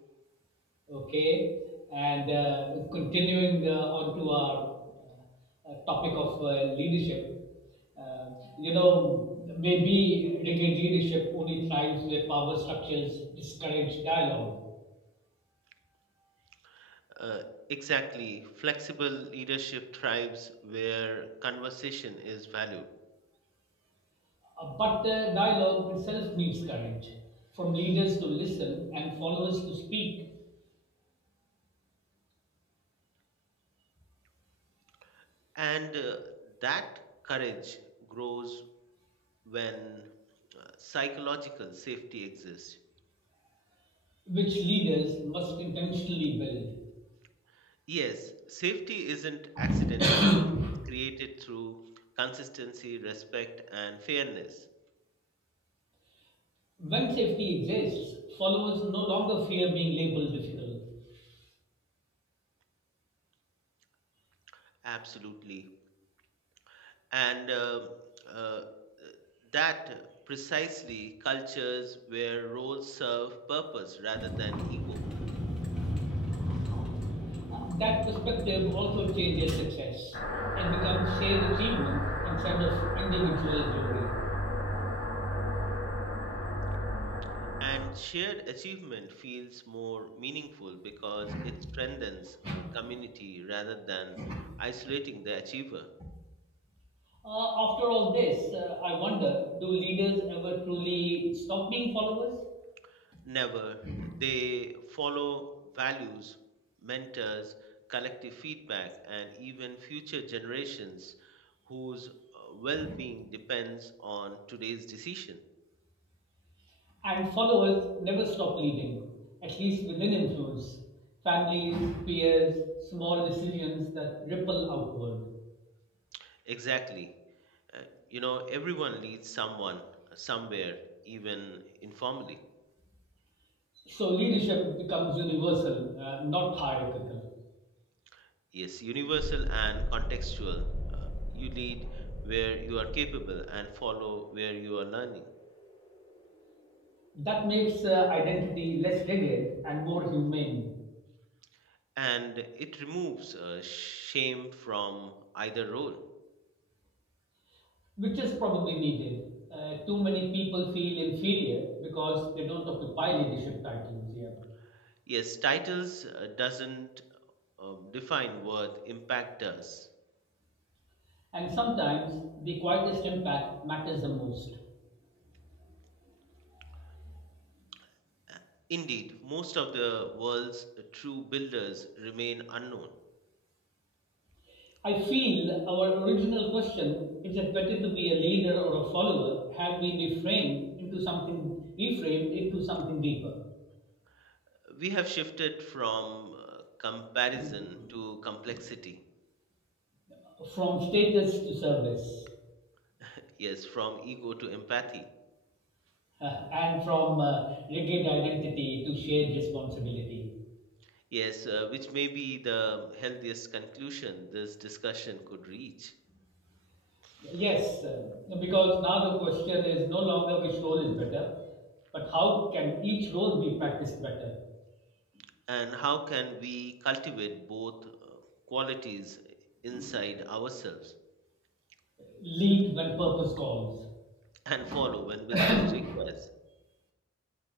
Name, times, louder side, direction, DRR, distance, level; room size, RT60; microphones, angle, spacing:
voice 1, 0.9-1.4 1.9-4.6 5.0-5.2 5.6-7.2 8.0-14.5 24.6-27.1 27.5-30.1 44.3-46.7 49.6-50.7 56.8-60.8 77.5-80.2 80.5-84.1 91.2-91.5 92.4-92.5 94.2-94.4 97.2-102.3 103.8-104.1 112.8-112.9 117.0-119.0 119.4-120.8 121.2-122.5 122.8-125.2 133.9-137.2 147.1-150.7 158.0-159.2 159.5-164.3 171.3-174.5 184.5-193.3 197.4-197.5 197.8-197.9 200.4-202.2 206.2-210.2 217.2-221.3 221.9-224.3 229.7-229.9 232.0-233.7 234.7-234.8 235.3-236.0, right 1 dB, 30° right, -6 dB, 1.8 m, -29 dB
voice 2, 16.7-22.8 35.5-36.2 36.6-36.8 37.2-37.8 38.1-38.6 39.5-40.0 40.5-42.8 47.9-50.3 50.5-50.6 50.9-51.8 52.2-54.6 64.8-65.6 66.7-67.9 68.2-68.6 69.0-69.1 69.5-75.0 87.6-94.2 94.6-95.9 103.2-105.4 105.7-106.3 106.8-107.5 107.9-111.1 111.7-115.4 126.2-127.1 127.7-129.8 130.1-130.8 131.1-132.4 138.5-140.6 140.9-145.2 152.0-156.0 165.1-166.9 167.6-169.9 178.3-178.4 178.7-180.6 180.9-182.9 194.6-199.0 203.0-205.0 211.1-215.9 217.0-217.4 225.5-227.7 228.0-228.2 228.5-229.2 229.6-230.9 234.5-236.1, right 6 dB, 85° right, 11 dB, 0.5 m, -35 dB
Vehicle, 74.1-79.6, equal, 5° right, 1.1 m, -34 dB
sound 1, 80.1-87.8, equal, 50° left, 1.7 m, -32 dB
Thunderstorm, 139.1-146.6, equal, 25° left, 0.8 m, -36 dB
9.3 x 4.5 x 2.6 m, 1.0 s
head